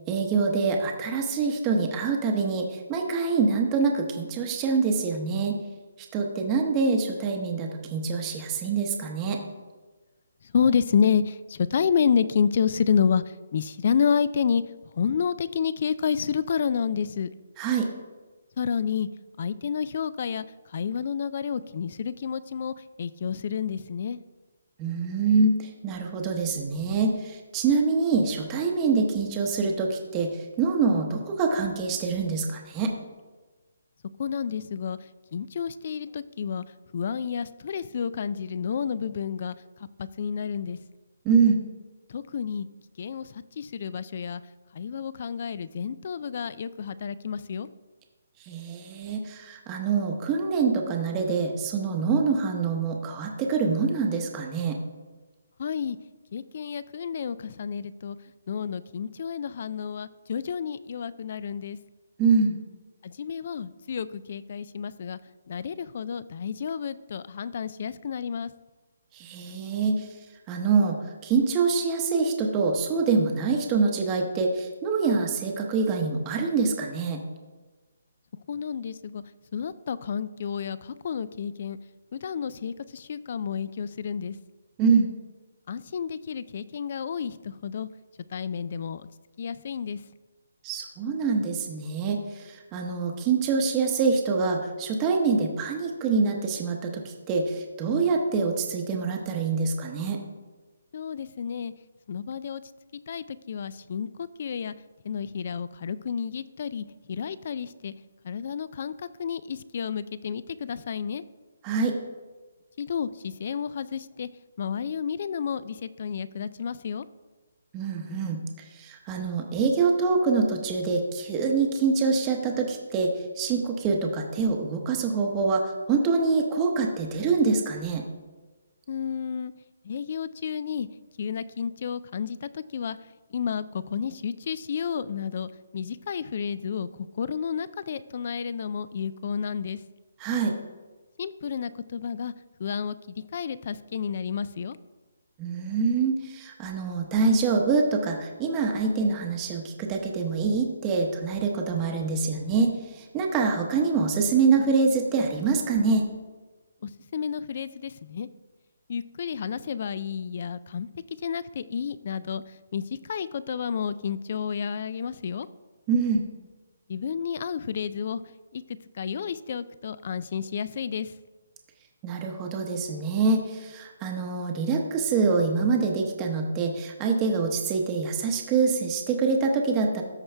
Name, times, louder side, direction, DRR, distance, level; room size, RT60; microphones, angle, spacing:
voice 1, 0.1-5.6 6.1-9.4 17.6-17.9 24.8-32.9 41.2-41.6 48.5-54.8 62.2-62.6 69.1-70.1 70.5-71.0 71.2-77.2 84.8-85.1 90.6-100.2 111.6-111.9 117.7-118.4 118.7-128.0 140.2-140.5 145.4-156.1 165.9-166.2 172.0-180.0, right 4 dB, 20° right, 2 dB, 0.8 m, -25 dB
voice 2, 10.5-14.6 15.0-17.3 18.6-19.1 19.4-20.4 20.7-24.2 34.2-35.0 35.3-36.6 36.9-39.5 40.0-40.8 42.1-42.7 43.0-44.4 44.7-47.7 55.6-56.0 56.3-58.2 58.5-61.8 63.0-65.2 65.5-68.5 78.5-79.2 79.5-81.8 82.1-84.4 85.7-87.9 88.3-89.1 89.4-90.0 100.9-101.7 102.1-102.6 103.1-104.7 105.0-107.9 108.2-111.2 112.8-114.3 114.6-117.1 128.9-129.5 129.8-130.9 131.2-133.0 133.3-139.8 141.2-142.3 142.6-144.8 156.8-158.3 158.9-160.9 161.2-162.4 162.7-165.5 166.9-168.2 168.5-168.6 169.0-171.1, left 7 dB, 45° left, 17 dB, 0.3 m, -30 dB
13.5 x 4.5 x 3.4 m, 1.3 s
hypercardioid pair, 165°, 0 cm